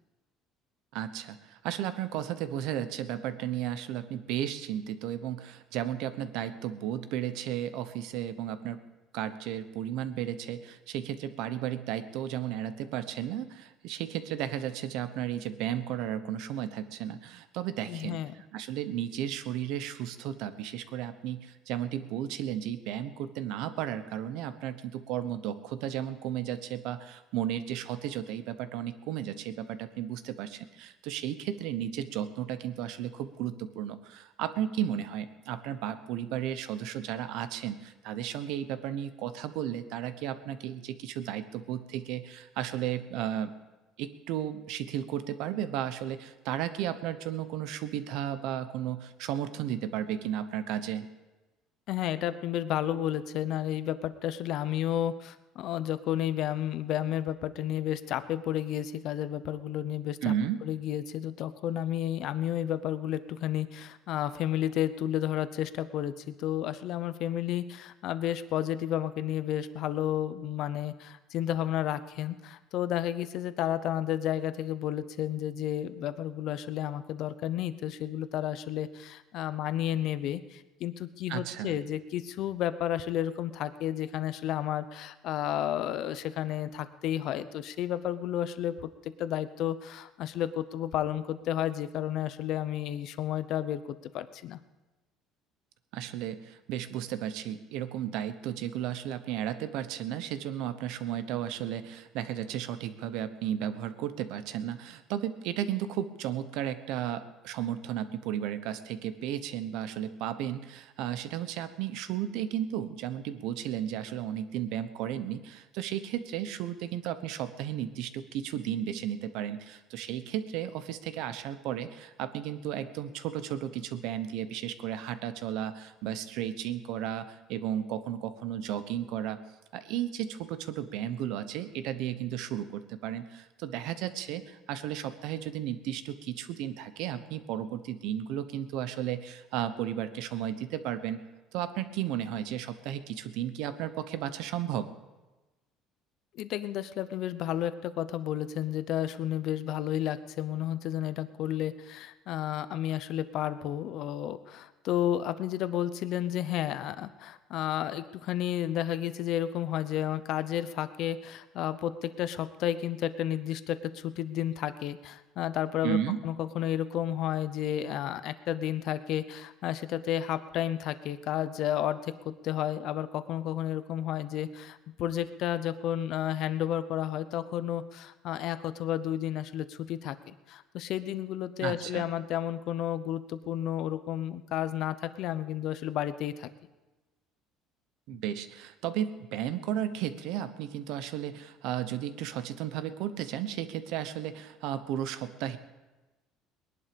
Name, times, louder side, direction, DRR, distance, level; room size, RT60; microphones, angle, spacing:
voice 1, 0.9-8.8 9.1-18.2 18.5-43.5 44.0-51.1 60.2-60.6 81.3-81.8 95.9-129.4 129.7-141.2 141.5-144.9 165.8-166.2 181.6-182.1 188.1-195.6, right 11 dB, 75° right, 12 dB, 1.0 m, -34 dB
voice 2, 17.9-18.3 51.9-60.3 60.6-94.6 146.4-166.0 166.2-180.2 180.5-186.5, left 11 dB, 60° left, 13 dB, 0.7 m, -32 dB
20.0 x 11.0 x 5.2 m, 1.1 s
cardioid pair, 145°, 0 cm